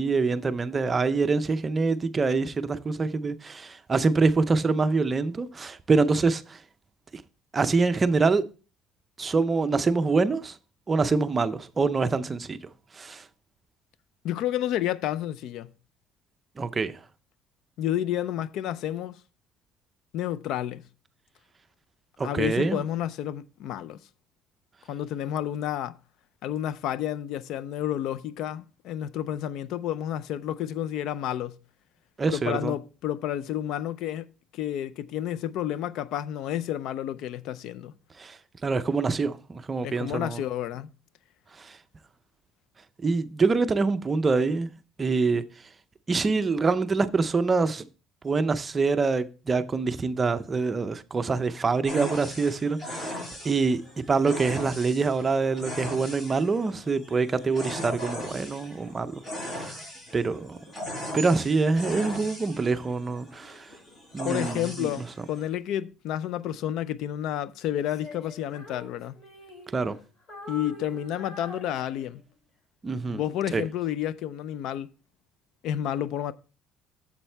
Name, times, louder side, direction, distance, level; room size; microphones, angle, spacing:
voice 1, 0.0-6.6 7.1-7.2 7.5-8.4 9.2-10.6 10.9-12.6 12.9-13.2 16.6-17.0 22.2-22.8 32.2-32.7 38.2-40.4 41.6-41.8 43.0-44.7 45.0-45.4 46.1-47.8 48.2-53.2 53.4-59.8 60.1-60.6 61.1-63.7 64.1-64.9 69.7-70.0 72.8-73.2 73.5-73.6, right 4 dB, 20° right, 0.5 m, -25 dB
voice 2, 14.2-15.7 17.8-19.2 20.1-20.8 22.2-24.0 24.9-26.0 26.4-31.6 32.3-37.9 39.8-40.9 64.2-69.2 70.5-72.2 73.1-74.9 75.6-76.3, left 11 dB, 65° left, 0.4 m, -30 dB
sound 1, 51.8-65.5, left 1 dB, 30° left, 4.6 m, -38 dB
Female singing, 67.7-70.0 70.3-72.3, left 1 dB, 50° left, 5.5 m, -44 dB
8.7 x 7.2 x 3.3 m
cardioid pair, 150°, 0 cm